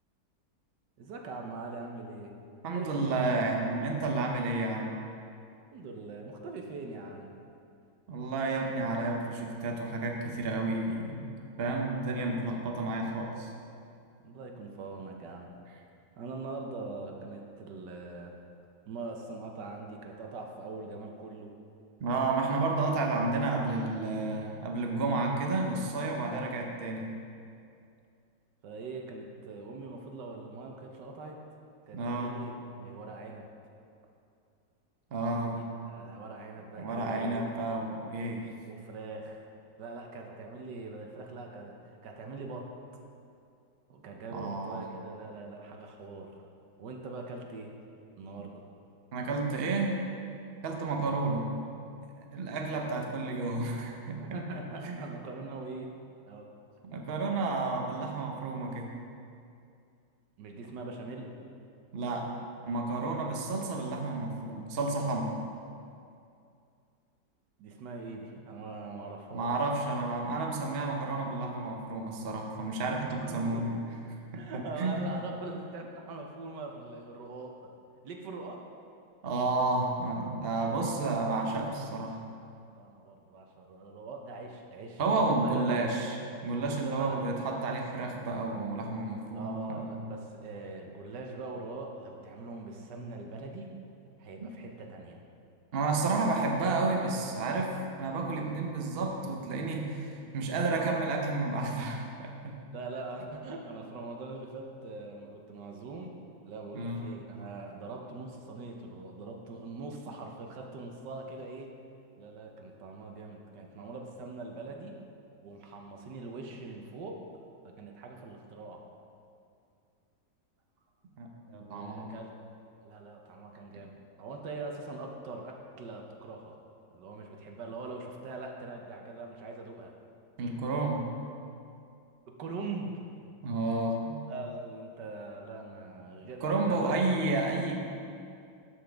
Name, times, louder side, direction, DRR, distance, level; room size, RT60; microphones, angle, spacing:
voice 1, 1.0-2.3 2.7-3.4 5.7-7.3 14.2-15.5 16.1-18.3 18.8-21.5 28.6-31.4 31.9-33.5 35.4-37.4 38.7-39.4 39.8-42.7 43.9-46.4 46.8-47.7 48.2-48.6 52.6-52.9 54.2-55.9 56.3-56.5 60.4-61.3 67.6-69.6 72.9-73.9 74.3-77.5 78.0-78.6 82.7-85.8 86.6-87.2 89.3-93.7 94.2-95.2 102.6-106.1 106.4-111.7 112.2-115.0 115.4-117.2 117.6-118.8 121.6-122.4 122.8-126.6 126.9-129.9 132.3-133.0 134.3-137.0 137.4-137.5, right 3 dB, 70° right, 2 dB, 1.4 m, -42 dB
voice 2, 2.6-5.0 8.1-11.3 11.6-13.5 22.0-27.1 31.9-32.4 35.1-35.6 36.8-38.5 44.3-44.9 49.1-50.0 50.6-51.5 52.3-54.2 54.5-55.1 56.8-58.9 61.9-62.3 62.7-65.4 69.3-73.8 74.3-75.1 79.2-82.2 85.0-86.1 86.4-90.0 95.7-102.6 106.7-107.1 121.2-122.1 130.4-131.1 133.4-134.2 136.4-137.8, right 3 dB, 50° right, 1 dB, 0.8 m, -31 dB
12.5 x 5.9 x 3.5 m, 2.5 s
omnidirectional pair, 2.0 m